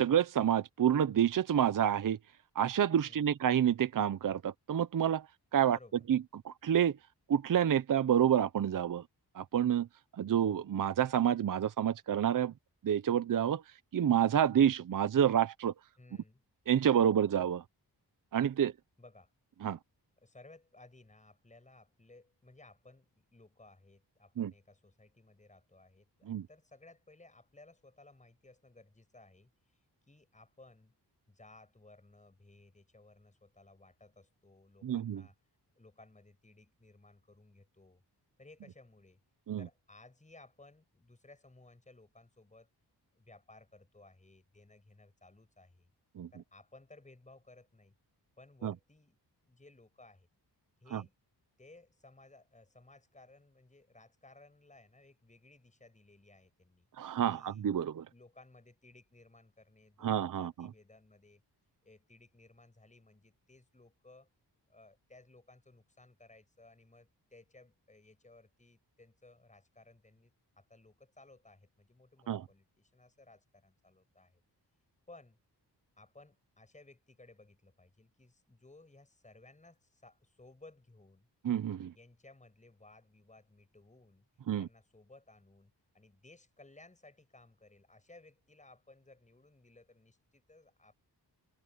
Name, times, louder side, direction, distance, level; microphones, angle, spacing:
voice 1, 0.0-2.2 2.5-5.3 5.5-5.8 6.1-7.0 7.3-9.0 9.3-9.9 10.1-12.5 12.8-13.6 13.9-15.7 16.7-17.6 18.3-18.7 19.6-19.8 24.4-24.5 26.3-26.5 34.8-35.2 39.5-39.7 46.2-46.3 48.6-48.7 50.9-51.0 57.0-58.1 60.0-60.7 72.3-72.4 81.4-81.9 84.5-84.7, right 9 dB, 50° right, 0.7 m, -28 dB
voice 2, 3.0-3.3 5.6-6.0 16.0-16.4 19.0-19.3 20.2-31.0 31.3-35.4 35.8-38.0 38.4-39.2 39.6-42.7 43.1-45.9 46.3-47.9 48.4-49.2 49.4-50.3 50.8-51.1 51.6-56.9 57.3-57.7 58.1-61.4 61.8-64.3 64.7-70.3 70.6-74.4 75.1-75.4 76.0-81.3 81.9-84.3 84.5-90.9, left 2 dB, 15° left, 7.1 m, -59 dB
wide cardioid pair, 150°, 42 cm